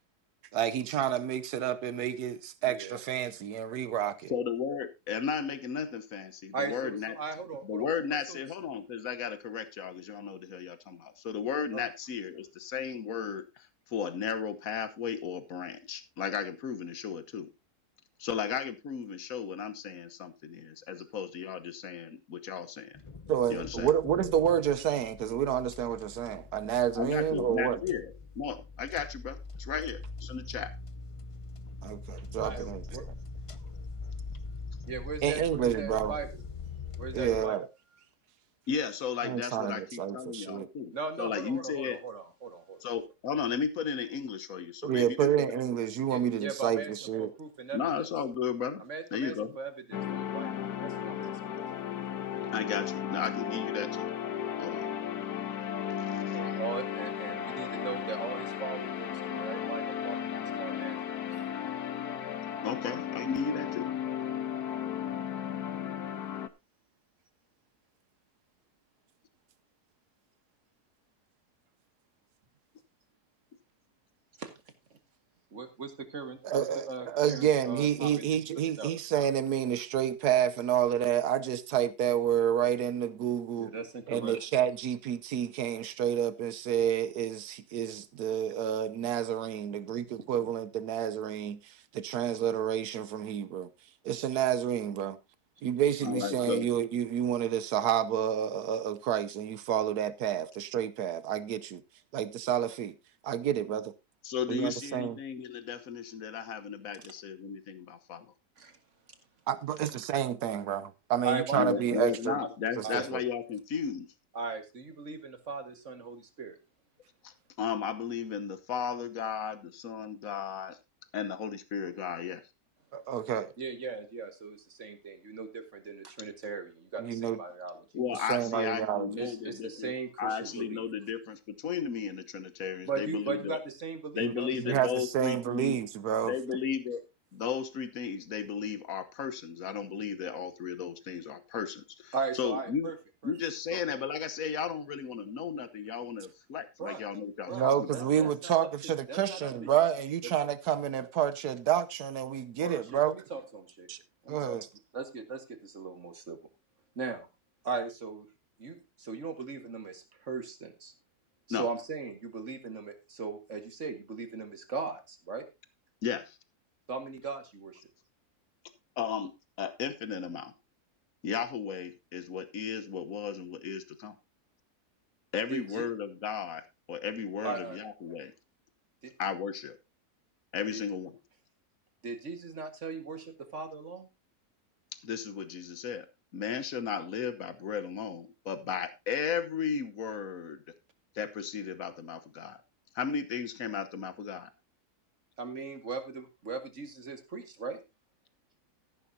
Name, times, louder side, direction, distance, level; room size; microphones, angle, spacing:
voice 1, 0.5-4.3 23.3-27.8 31.8-32.8 35.2-36.1 37.1-37.7 39.2-40.7 44.8-47.3 76.4-83.7 84.1-93.7 94.0-95.2 95.6-101.8 102.1-102.9 103.2-103.9 104.5-105.2 109.5-112.4 112.8-113.2 122.9-123.5 127.0-127.4 128.3-129.1 134.2-136.3 147.5-153.1 153.9-154.0 154.3-154.7, right 10 dB, 80° right, 1.4 m, -29 dB
voice 2, 2.7-3.0 6.5-8.4 11.7-11.8 12.8-12.9 32.4-33.0 34.9-36.4 37.0-37.6 40.9-42.8 46.1-46.9 47.2-47.8 48.8-50.5 50.8-51.3 51.6-51.7 56.3-61.0 74.4-74.5 75.5-78.2 78.8-78.9 83.6-84.5 108.6-108.8 111.2-112.1 112.8-113.1 114.3-116.6 123.6-127.9 129.2-130.8 132.8-134.9 136.5-136.6 142.1-143.0 143.2-143.3 143.7-143.8 146.8-147.0 147.5-147.6 147.9-149.8 150.2-150.3 152.6-153.9 154.2-154.6 154.9-156.4 157.0-157.3 157.6-158.3 158.6-160.9 161.5-165.5 166.9-167.8 175.5-175.9 177.4-177.8 179.0-179.1 180.7-180.8 182.0-184.1 195.4-197.8, right 4 dB, 50° right, 2.0 m, -38 dB
voice 3, 4.3-7.2 7.6-13.4 13.9-17.5 18.2-23.0 23.5-23.9 27.0-30.7 38.7-40.9 41.2-42.0 42.8-45.6 47.7-48.8 49.1-49.6 52.5-54.1 54.6-54.9 56.1-56.4 62.6-63.9 96.0-96.7 104.2-108.2 111.5-114.1 117.2-120.8 121.1-122.4 127.9-129.9 130.2-133.6 134.2-135.8 136.2-137.0 137.3-142.9 143.2-147.9 148.2-148.3 161.5-161.7 166.0-166.4 169.0-170.5 171.2-174.1 175.3-176.6 176.9-178.3 179.2-179.8 180.5-181.1 185.0-186.1 186.3-190.6 191.1-192.6 192.9-194.5, left 7 dB, 60° left, 1.5 m, -35 dB
sound 1, 22.9-37.4, left 3 dB, 40° left, 0.4 m, -43 dB
Decline (Loop), 49.9-66.5, left 9 dB, 75° left, 1.4 m, -35 dB
14.0 x 11.0 x 2.7 m
omnidirectional pair, 1.7 m